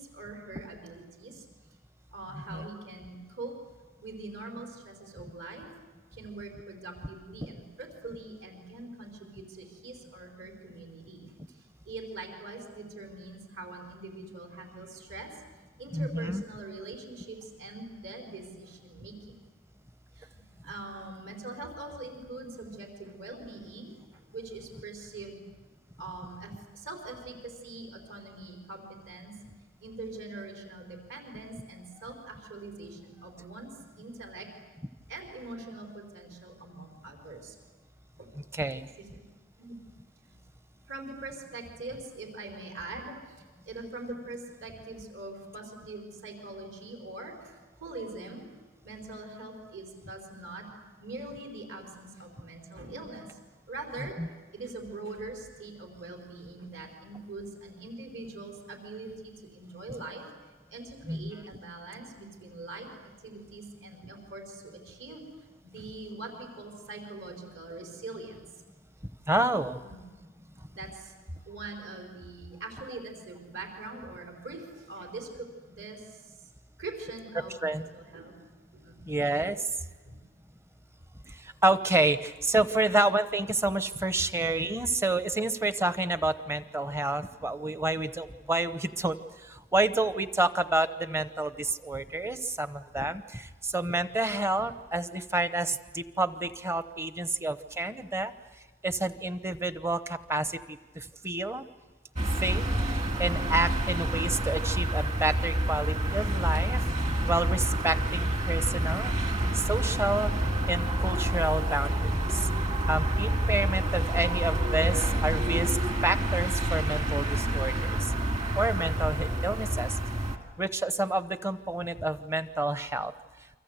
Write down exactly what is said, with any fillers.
or her abilities, uh, how he can cope with the normal stresses of life, can work productively and fruitfully, and can contribute to his or her community. It likewise determines how an individual handles stress, Mm-hmm. interpersonal relationships, and the decision making. Um, mental health also includes subjective well-being, which is perceived um, eff- self-efficacy, autonomy, competence, intergenerational dependence, and self-actualization of one's intellect and emotional potential, among others. Okay. Excuse me. From the perspectives, if I may add, it is from the perspectives of positive psychology or holism, mental health is thus not merely the absence of mental illness. Rather, it is a broader state of well-being that includes an individual's ability to enjoy life and to create a balance between life activities and efforts to achieve the what we call psychological resilience. Oh, That's one of the, actually, that's the background or a brief uh, descrip- description of corruption. mental health. Yes. Okay, so for that one, thank you so much for sharing. So since we're talking about mental health, what we, why we don't why we don't why don't we talk about the mental disorders, some of them? So mental health, as defined as the Public Health Agency of Canada, is an individual capacity to feel, think, and act in ways to achieve a better quality of life while respecting personal, social, and cultural boundaries. Um, impairment of any of these are risk factors for mental disorders or mental illnesses, which are some of the component of mental health.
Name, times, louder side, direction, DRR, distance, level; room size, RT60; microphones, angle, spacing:
voice 1, 0.0-1.4 2.1-3.6 4.0-5.7 6.1-11.6 11.9-15.3 15.8-19.4 20.2-24.0 24.3-25.5 26.0-29.3 29.8-34.5 35.1-37.5 38.2-38.3 39.0-39.2 39.6-39.8 40.3-40.4 40.9-43.4 43.7-47.4 47.8-48.5 48.8-50.7 51.0-53.4 53.7-54.2 54.5-60.2 60.7-62.9 63.2-65.2 65.6-68.4 69.8-70.0 70.7-71.1 71.5-76.2 76.8-78.3 78.7-79.2 80.0-80.2, right 2 dB, 65° right, 2 dB, 4.7 m, -43 dB
voice 2, 2.3-2.7 15.9-16.4 38.3-38.9 54.2-54.3 61.0-61.3 69.3-69.8 77.6-77.8 79.0-79.7 81.3-98.3 98.8-101.6 102.4-106.8 107.2-109.1 109.5-112.5 112.9-118.1 118.5-120.0 120.6-123.1, right 2 dB, 15° right, 12 dB, 0.8 m, -29 dB
sound 1, 102.2-120.4, right 1 dB, 35° right, 2.2 m, -28 dB
29.5 x 25.0 x 8.1 m, 1.3 s
head